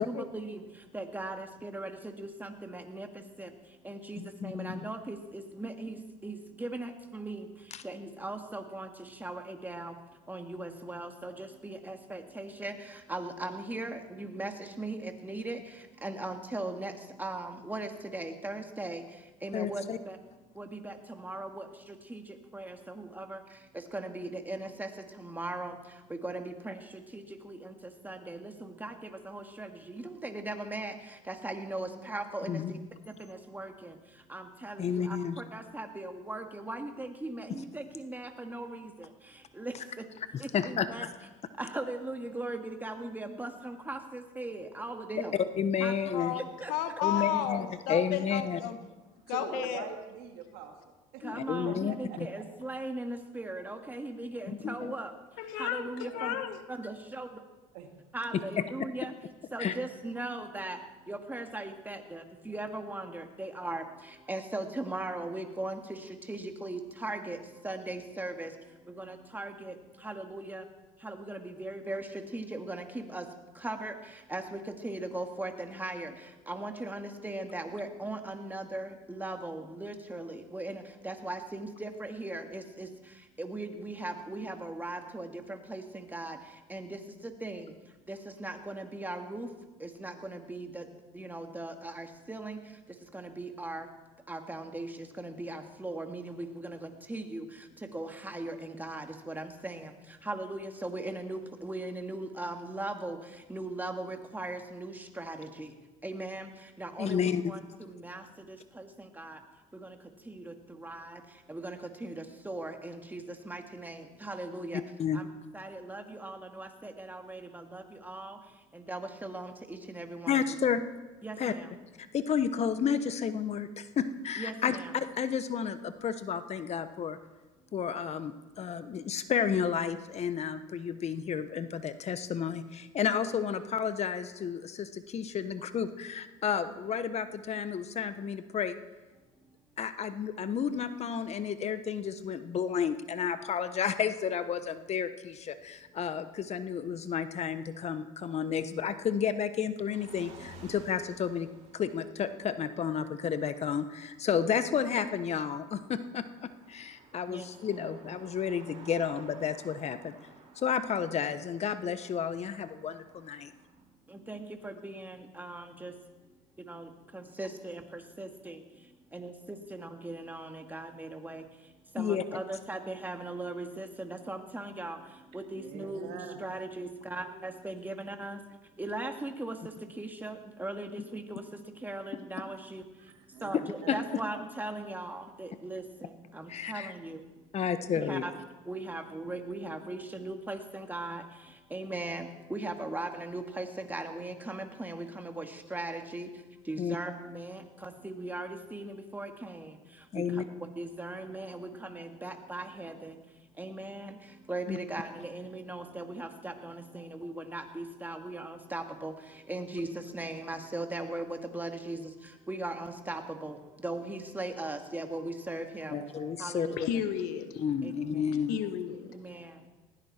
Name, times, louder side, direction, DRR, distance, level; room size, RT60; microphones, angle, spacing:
voice 1, 0.0-10.0 10.3-20.2 20.5-32.8 33.2-40.1 40.4-41.1 41.6-45.4 45.8-45.9 46.3-46.7 51.2-55.1 55.5-56.4 56.7-57.4 58.1-59.1 59.5-70.7 71.0-87.8 88.1-89.5 89.8-93.9 94.3-105.8 106.0-109.4 109.7-114.8 115.1-115.3 115.5-120.4 121.2-121.7 124.4-124.9 157.3-157.9 164.1-166.0 166.6-176.1 176.4-178.4 178.7-183.1 183.4-187.2 187.8-188.3 188.7-216.0 216.4-216.8 217.8-218.2 219.1-219.7, right 2 dB, 10° right, 4 dB, 2.3 m, -39 dB
voice 2, 4.2-4.8 7.7-7.8 19.5-20.0 32.5-32.7 34.8-35.4 37.5-37.6 40.5-41.1 45.6-46.4 47.0-48.6 51.2-52.3 54.5-54.9 58.6-58.7 59.6-59.7 107.0-107.5 115.0-115.2 120.3-120.8 121.4-121.5 122.1-127.2 127.7-138.7 139.8-151.5 151.7-160.2 160.6-163.5 172.0-172.2 183.5-184.2 186.5-186.9 187.5-188.2 196.8-197.0 200.1-200.4 204.7-204.8 215.9-216.9 217.6-218.6, left 7 dB, 45° left, 12 dB, 1.1 m, -31 dB
voice 3, 46.1-48.8 49.3-49.8 55.4-56.6 216.8-217.6 218.5-219.1, left 11 dB, 80° left, 9 dB, 1.4 m, -33 dB
voice 4, 49.2-51.2 51.6-52.4 55.8-56.4 57.7-57.9 175.3-176.4 177.2-177.6 183.1-184.1 215.9-216.4 219.0-219.2, right 7 dB, 80° right, 4 dB, 2.5 m, -44 dB
sound 1, 149.9-163.8, right 4 dB, 55° right, 6.0 m, -55 dB
19.5 x 16.0 x 4.4 m, 1.2 s
supercardioid pair, 75°, 15 cm